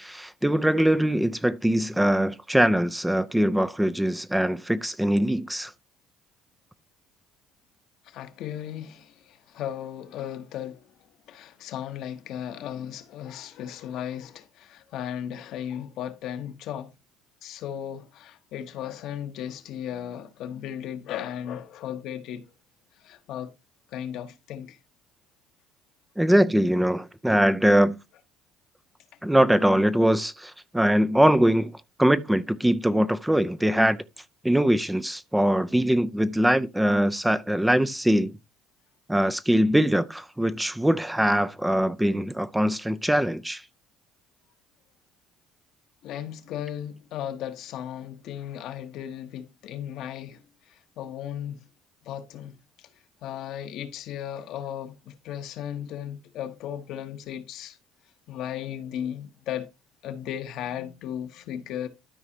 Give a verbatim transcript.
They would regularly inspect these uh, channels, uh, clear blockages, and fix any leaks. Actually, how uh, that sound like a, a s- a specialized and important job. So it wasn't just a, a build it and forget it uh, kind of thing. Exactly, you know, and uh, not at all. It was uh, an ongoing commitment to keep the water flowing. They had innovations for dealing with lime, uh, sa- uh, lime scale, uh, scale buildup, which would have uh, been a constant challenge. Limeskull, uh, that's something I deal with in my own bathroom. Uh, it's a, a present and uh, problems. It's why the that uh, they had to figure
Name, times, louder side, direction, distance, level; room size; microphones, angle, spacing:
voice 1, 0.0-5.7 26.2-28.0 29.2-31.7 32.0-34.0 34.4-38.4 39.1-43.6, right 1 dB, 5° right, 0.6 m, -22 dB
voice 2, 8.0-16.9 17.4-22.5 22.9-23.5 23.9-24.8 26.7-26.9 46.0-51.6 52.0-57.8 58.3-59.7 60.0-61.9, left 10 dB, 70° left, 1.1 m, -36 dB
12.5 x 4.8 x 2.8 m
supercardioid pair, 80°, 0 cm